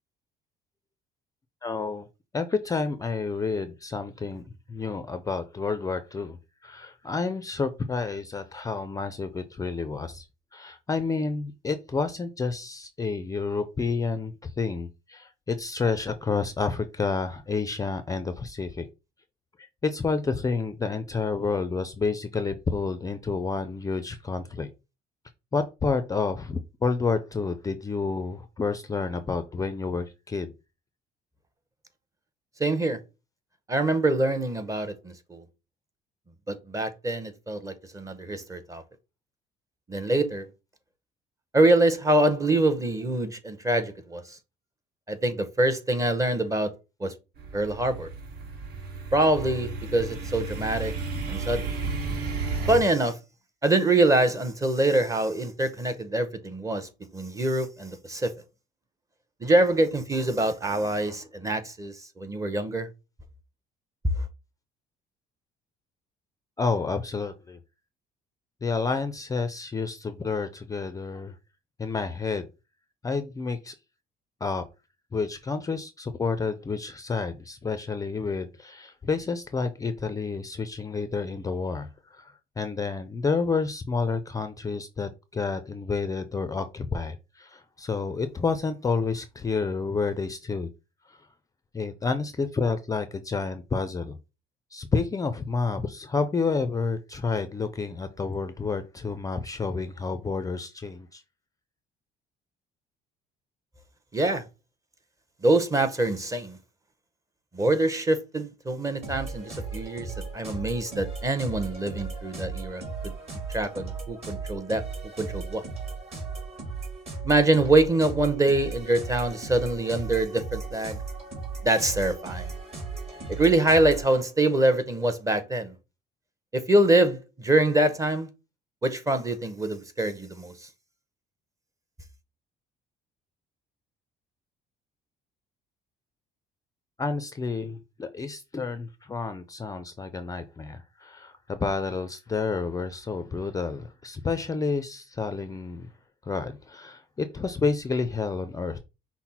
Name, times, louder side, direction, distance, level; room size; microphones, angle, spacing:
voice 1, 1.6-2.1 2.3-4.4 4.7-10.3 10.5-18.9 19.6-24.7 25.5-30.5 66.6-67.6 68.6-71.3 71.8-72.5 73.0-73.7 74.4-74.6 75.1-90.7 91.1-91.2 91.7-94.2 94.7-101.2 137.0-145.9 146.3-148.8, left 4 dB, 20° left, 0.4 m, -29 dB
voice 2, 32.6-33.0 33.7-35.4 36.5-38.8 39.9-40.4 41.5-44.2 45.1-46.7 47.0-47.1 47.5-48.1 49.1-50.9 51.3-51.6 52.7-53.2 53.6-58.3 59.4-62.9 104.1-104.4 105.4-106.6 107.5-113.1 113.5-114.8 115.2-115.6 117.2-121.0 121.6-122.5 123.3-125.7 126.5-128.3 128.8-130.5, right 2 dB, 20° right, 0.8 m, -24 dB
sound 1, 47.4-52.8, right 4 dB, 70° right, 1.2 m, -33 dB
sound 2, 109.0-124.1, right 4 dB, 35° right, 1.9 m, -36 dB
5.7 x 2.0 x 4.2 m
cardioid pair, 110°, 17 cm